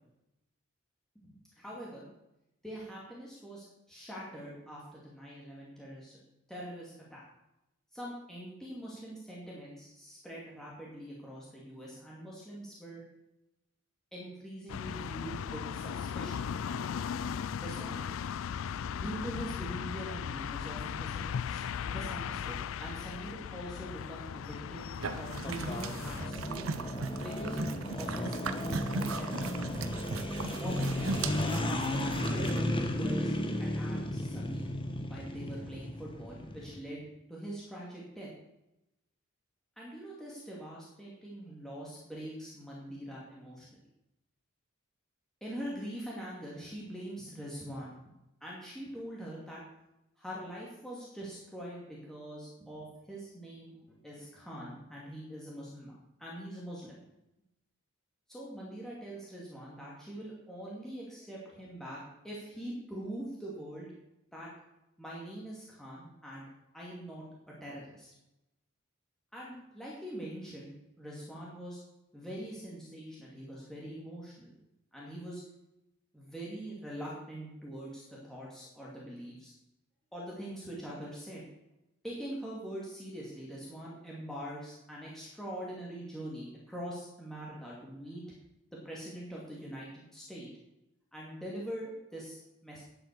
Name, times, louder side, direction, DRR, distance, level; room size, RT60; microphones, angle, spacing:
voice 1, 1.2-2.1 2.6-6.1 6.5-7.3 7.9-13.0 14.1-17.1 17.6-18.0 18.9-26.7 27.2-27.6 28.0-29.6 30.5-33.3 33.6-34.7 35.1-38.3 39.8-43.8 45.4-48.0 48.4-49.6 50.2-55.9 56.2-57.0 58.3-63.9 64.3-64.5 65.0-66.5 66.7-68.1 69.3-71.8 72.1-74.5 74.9-75.4 76.1-79.5 80.1-81.4 82.0-88.2 88.7-90.5 91.1-92.8, right 1 dB, ahead, -6 dB, 2.3 m, -43 dB
sound 1, 14.7-26.3, left 7 dB, 70° left, 0.3 m, -37 dB
Dog Eating from Bowl, 24.8-32.6, right 4 dB, 85° right, 0.9 m, -38 dB
sound 2, 25.4-36.8, left 1 dB, 25° left, 1.2 m, -34 dB
10.5 x 7.8 x 6.7 m, 0.88 s
head